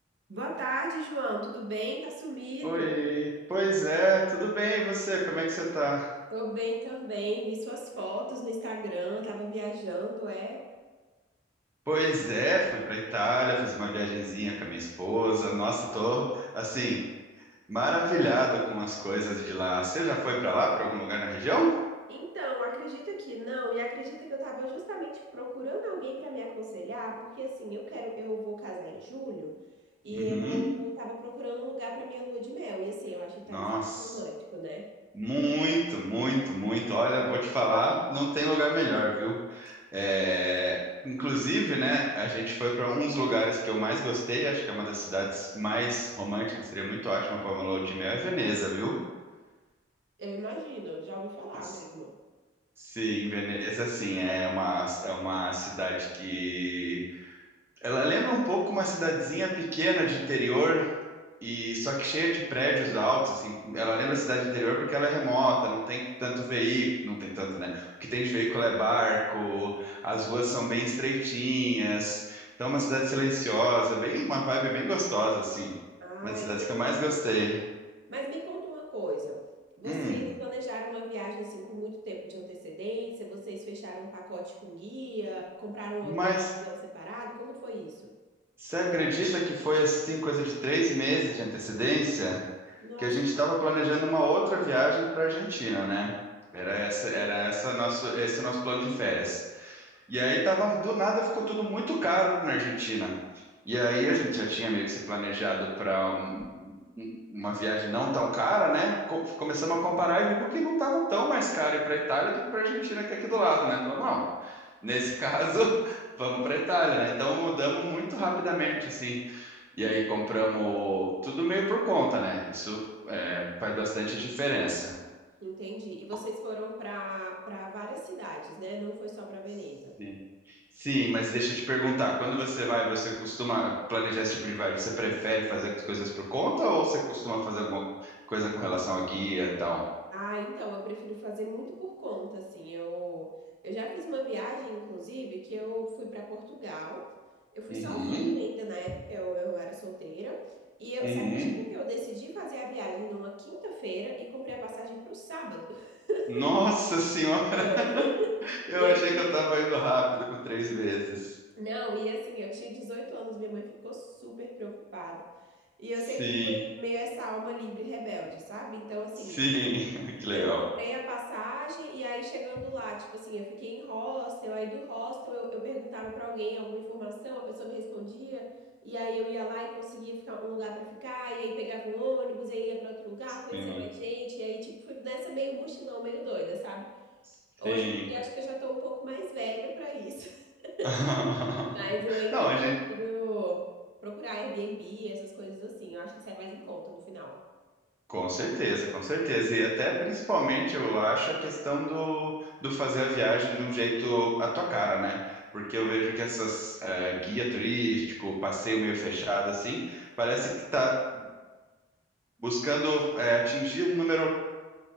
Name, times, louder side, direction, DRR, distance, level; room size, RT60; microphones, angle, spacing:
voice 1, 0.3-2.8 6.3-10.6 22.1-29.5 30.0-33.7 34.0-34.9 50.2-52.1 76.0-76.8 78.1-79.4 79.8-88.1 91.4-91.5 92.8-93.1 118.7-118.9 125.4-129.9 140.1-143.3 143.6-147.0 147.5-156.5 157.5-159.5 161.6-165.2 165.8-169.4 170.3-178.5 178.8-186.9 187.6-191.0 191.7-192.5 192.9-193.7 194.0-197.4, right 1 dB, 70° right, 0 dB, 0.6 m, -36 dB
voice 2, 2.6-6.1 11.9-17.0 17.7-21.8 30.1-30.7 33.5-34.1 35.1-49.0 52.8-57.4 57.8-60.9 61.4-75.7 76.2-77.6 79.8-80.2 86.0-86.5 88.6-96.1 96.5-103.1 103.7-125.0 130.0-130.2 130.5-139.8 147.7-148.3 151.0-151.5 156.3-157.6 157.9-158.0 158.5-161.3 166.2-166.5 169.3-170.6 183.5-183.8 187.6-188.0 190.8-191.7 192.3-192.7 198.1-211.2 212.4-214.3, right 1 dB, 15° right, -3 dB, 0.5 m, -29 dB
5.4 x 2.2 x 2.6 m, 1.3 s
head